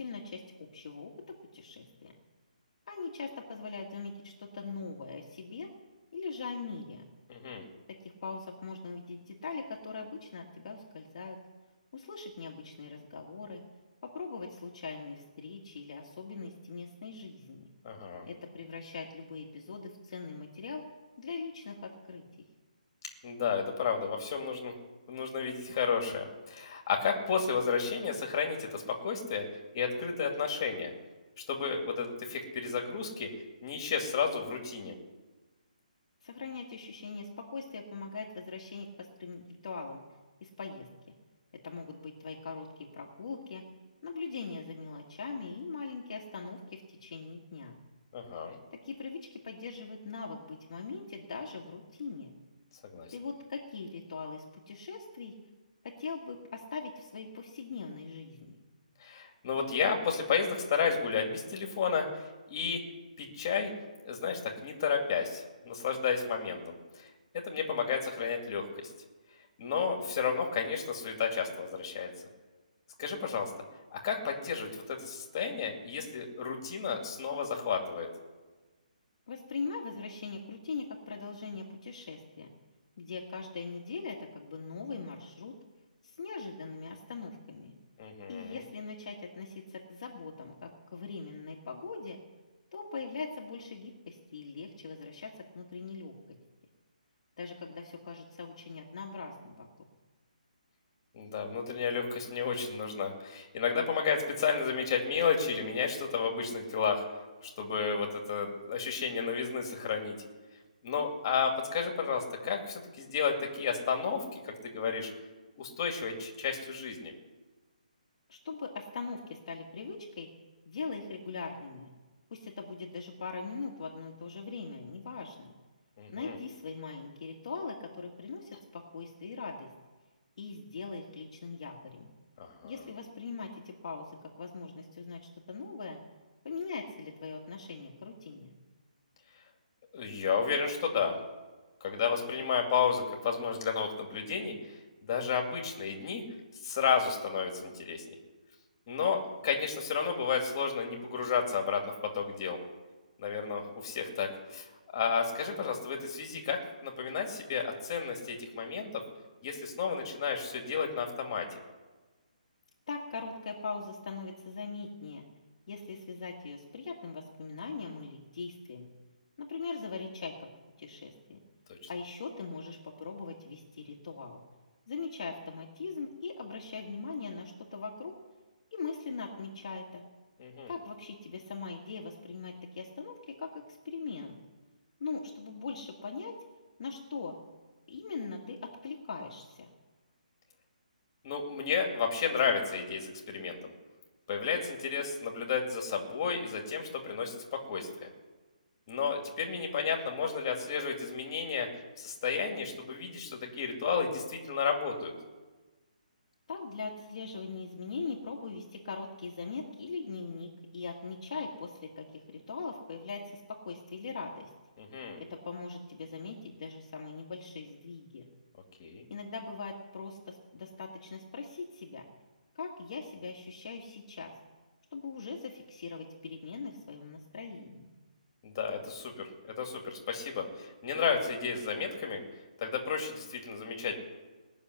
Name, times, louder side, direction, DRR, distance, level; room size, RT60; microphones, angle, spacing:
voice 1, 0.0-2.1 2.9-5.7 6.1-7.1 8.0-11.4 11.9-13.6 14.0-17.7 18.3-20.8 21.2-22.2 36.2-40.0 40.4-40.9 41.5-43.6 44.0-47.8 48.8-52.3 53.1-55.3 55.8-58.6 79.3-82.5 83.0-85.5 86.0-87.7 88.3-92.2 92.7-96.1 97.4-99.7 118.3-120.3 120.7-121.9 122.3-125.5 126.1-129.7 130.4-132.1 132.6-136.0 136.4-138.5 162.9-165.2 165.7-168.9 169.4-170.5 170.8-171.4 171.9-174.4 174.9-178.1 178.7-180.0 180.7-184.4 185.0-186.3 186.8-187.4 187.9-189.7 206.5-214.5 215.2-218.2 219.1-222.1 222.6-224.3 224.9-227.9, left 4 dB, 50° left, -2 dB, 1.9 m, -41 dB
voice 2, 7.3-7.6 17.8-18.3 23.2-24.7 25.1-29.5 29.7-30.9 31.5-33.3 33.6-34.9 48.1-48.6 52.9-53.1 59.0-62.2 62.5-62.8 63.2-63.7 64.0-66.8 67.4-68.7 69.6-72.1 73.0-73.5 73.9-78.1 88.0-88.6 101.1-107.0 107.6-110.2 110.8-115.1 115.6-117.1 126.0-126.4 132.4-132.7 139.9-141.2 141.8-144.5 145.0-146.2 146.6-148.0 148.9-152.6 153.2-154.7 154.9-156.6 156.8-159.0 159.4-161.5 171.7-171.8 180.4-180.7 191.2-193.6 194.3-197.4 197.7-198.1 198.9-201.7 202.0-205.1 214.8-215.2 218.8-219.0 228.4-232.2 232.6-234.0, left 6 dB, 30° left, 2 dB, 2.6 m, -32 dB
19.0 x 7.0 x 9.5 m, 1.3 s
hypercardioid pair, 165°, 4 cm